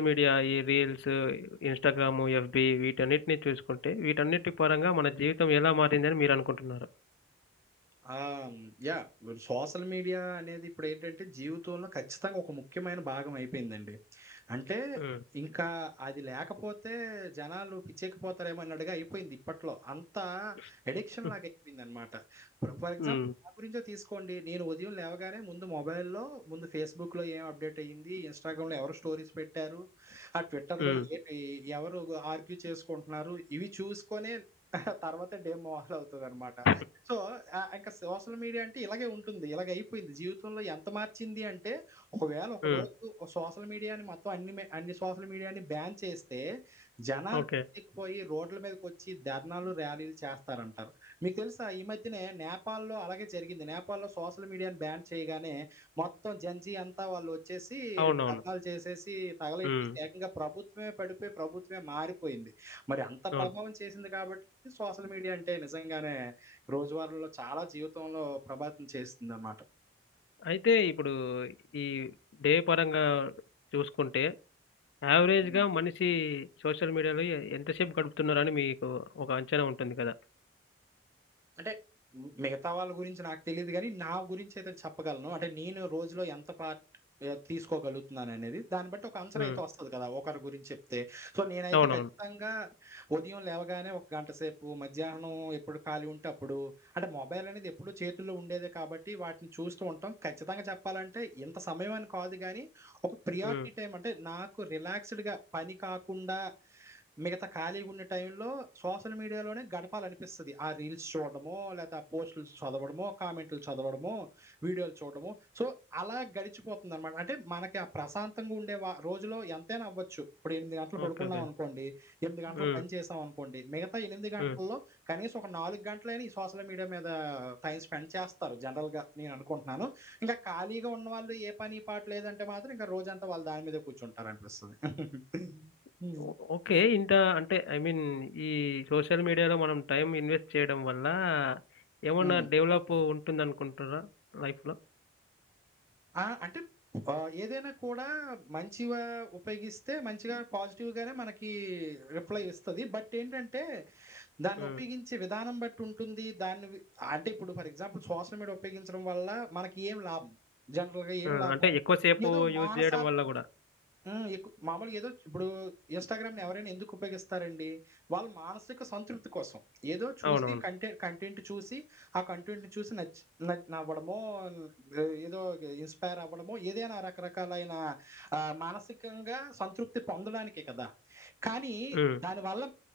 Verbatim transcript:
Media ఈ reels, Instagram, FB వీటన్నిటిని చూసుకుంటే వీటన్నిటి పరంగా మన జీవితం ఎలా మారిందని మీరనుకుంటున్నారు? ఆ! యాహ్! సోషల్ మీడియా అనేది ఇప్పుడేంటంటే జీవితంలో ఖచ్చితంగా ఒక ముఖ్యమైన భాగం అయిపోయిందండి. అంటే హ్మ్. ఇంకా అది లేకపోతే జనాలు పిచ్చెక్కిపోతారేమో అన్నట్టుగా అయిపోయింది ఇప్పట్లో. అంత అడిక్షన్ లాగా అయిపోయిందనమాట. ఫర్ ఫర్ ఎగ్జాంపుల్ హ్మ్. నా గురించే తీసుకోండి. నేను ఉదయం లేవగానే ముందు మొబైల్‌లో ముందు ఫేస్‌బుక్‌లో ఏం అప్డేట్ అయ్యింది, ఇన్‌స్టాగ్రామ్‌లో ఎవరు స్టోరీస్ పెట్టారు, ఆ ట్విట్టర్‌లో హ్మ్. ఏంటి ఎవరు ఆర్గ్యూ చేసుకుంటున్నారు, ఇవి చూసుకొనే తర్వాత డే మొదలవుతదనమాట. సో, ఆహ్, ఇంక సోషల్ మీడియా అంటే ఇలాగే ఉంటుంది. ఇలాగ అయిపోయింది. జీవితంలో ఎంత మార్చింది అంటే, ఒకవేళ ఒక హ్మ్. రోజు సోషల్ మీడియాని మొత్తం అన్ని మే అన్ని సోషల్ మీడియాని బ్యాన్ చేస్తే, జనాలు ఓకే. పిచ్చెక్కిపోయి రోడ్ల మీదకొచ్చి ధర్నాలు, ర్యాలీలు చేస్తారంటారు. మీకు తెలుసా ఈ మధ్యనే నేపాల్‌లో అలాగే జరిగింది. నేపాల్‌లో సోషల్ మీడియాని బ్యాన్ చేయగానే, మొత్తం జెన్‌జీ అంతా వాళ్ళొచ్చేసి అవునవును. ధర్నాలు చేసేసి, హ్మ్. తగలెట్టేసి ఏకంగా ప్రభుత్వమే పడిపోయి, ప్రభుత్వమే మారిపోయింది. మరి అంత అవును. ప్రభావం చేసింది కాబట్టి సోషల్ మీడియా అంటే నిజంగానే రోజువారీలో చాలా జీవితంలో ప్రభావితం చేస్తుందన్నమాట. అయితే ఇప్పుడు ఈ డే పరంగా చూసుకుంటే యావరేజ్‌గా మనిషి సోషల్ మీడియాలో ఎ ఎంతసేపు గడుపుతున్నారని మీకు ఒక అంచనా ఉంటుంది కదా! అంటే హ్మ్, మిగతా వాళ్ళ గురించి నాకు తెలీదు గానీ, నా గురించయితే చెప్పగలను. అంటే నేను రోజులో ఎంత పార్ట్ ఆహ్, తీసుకోగలుగుతున్నాననేది. దాన్ని బట్టి ఒక అంచనా అయితే హ్మ్. వస్తది కదా! ఒకరి గురించి చెప్తే. సో, నేనైతే అవునవును. ఖచ్చితంగా ఉదయం లేవగానే ఒక గంట సేపు, మధ్యాహ్నం ఎప్పుడు ఖాళీ ఉంటే అప్పుడు అంటే మొబైల్ అనేది ఎప్పుడూ చేతుల్లో ఉండేదే కాబట్టి వాటిని చూస్తూ ఉంటాం. ఖచ్చితంగా చెప్పాలంటే ఇంత సమయం అని కాదు గానీ, ఒక హ్మ్. ప్రియారిటీ టైమ్ అంటే నాకు రిలాక్స్‌డ్‌గా పని కాకుండా మిగతా ఖాళీగున్న టైంలో సోషల్ మీడియాలోనే గడపాలనిపిస్తది. ఆ రీల్స్ చూడడమో, లేతే ఆ పోస్టులు చదవడమో, కామెంట్లు చదవడమో, వీడియోలు చూడడమో. సో, అలా గడిచిపోతుందనమాట. అంటే మనకి ఆ ప్రశాంతంగా ఉండే వ రోజులో ఎంతైనా అవ్వచ్చు. ఇప్పుడు ఎనిమిది గంటలు ఓకే. ఓకే. పడుకున్నామనుకోండి, ఎనిమిది గంటలు హ్మ్. పని చేశామనుకోండి, మిగతా ఎనిమిది హ్మ్. గంటల్లో కనీసం ఒక నాలుగు గంటలైనా ఈ సోషల్ మీడియా మీద టైమ్ స్పెండ్ చేస్తారు జనరల్‌గా నేననుకుంటున్నాను. ఇంకా ఖాళీగా ఉన్నవాళ్ళు ఏ పని పాటు లేదంటే మాత్రం ఇంకా రోజంతా వాళ్ళు దాని మీదే కూర్చుంటారనిపిస్తది. హ్మ్. ఓ ఓకే. ఇంత అంటే ఐ మీన్ ఈ సోషల్ మీడియాలో మనం టైమ్ ఇన్వెస్ట్ చేయడం వల్ల ఏమన్నా హ్మ్. డెవలప్ ఉంటుందనుకుంటుర్రా లైఫ్‌లో? ఆ! అంటే ఆహ్, ఏదైనా కూడా మంచిగా ఉపయోగిస్తే మంచిగా పాజిటివ్‌గానే మనకి రిప్లై ఇస్తది. బట్ ఏంటంటే దాన్ని హ్మ్. ఉపయోగించే విధానం బట్టి ఉంటుంది. దాన్ని వి అంటే ఇప్పుడు ఫర్ ఎగ్జాంపుల్ సోషల్ మీడియా ఉపయోగించడం వల్ల మనకి ఏం లాభం? జనరల్‌గా ఆ! ఏం అంటే లాభం? ఎక్కువ సేపు ఏదో యూజ్ మానస జేయడం వల్ల గూడా. హ్మ్. ఎక్కు మామూలుగా ఏదో ఇప్పుడు ఇన్‌స్టాగ్రామ్‌ని ఎవరైనా ఎందుకు ఉపయోగిస్తారండి? వాళ్ళ మానసిక సంతృప్తి కోసం. ఏదో చూసి అవునవును. కంటె కంటెంట్ చూసి, ఆ కంటెంట్‌ని చూసి నచ్చి న నవ్వడమో, ఆహ్, ఏదో ఇన్‌స్పైర్ అవ్వడమో, ఏదైనా రకరకాలైన ఆహ్, మానసికంగా సంతృప్తి పొందడానికే కదా! కానీ హ్మ్. దానివల్ల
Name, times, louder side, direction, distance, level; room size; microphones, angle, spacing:
voice 1, 0.0-6.9 15.0-15.2 23.0-23.3 30.8-31.1 36.6-36.7 42.6-42.9 47.3-47.6 58.0-58.4 59.6-60.0 63.3-63.5 70.4-73.3 73.7-74.3 75.0-80.1 89.3-89.6 91.7-92.1 103.4-103.7 121.0-121.5 122.5-122.9 124.4-124.6 136.2-141.6 142.0-144.1 144.3-144.7 154.6-154.8 161.3-163.4 170.2-170.6 181.9-182.2, left 6 dB, 70° left, 0.4 m, -29 dB
voice 2, 8.0-15.0 15.3-23.2 23.6-34.4 34.7-36.7 37.1-47.4 48.0-59.7 60.0-64.4 64.6-69.5 75.4-75.6 81.6-81.8 82.1-86.8 87.2-124.8 125.1-135.7 136.0-136.4 142.2-142.5 146.1-146.6 146.9-160.4 160.7-161.8 162.2-163.1 164.0-182.7, right 1 dB, 15° right, 0.5 m, -39 dB
7.8 x 5.0 x 2.5 m
head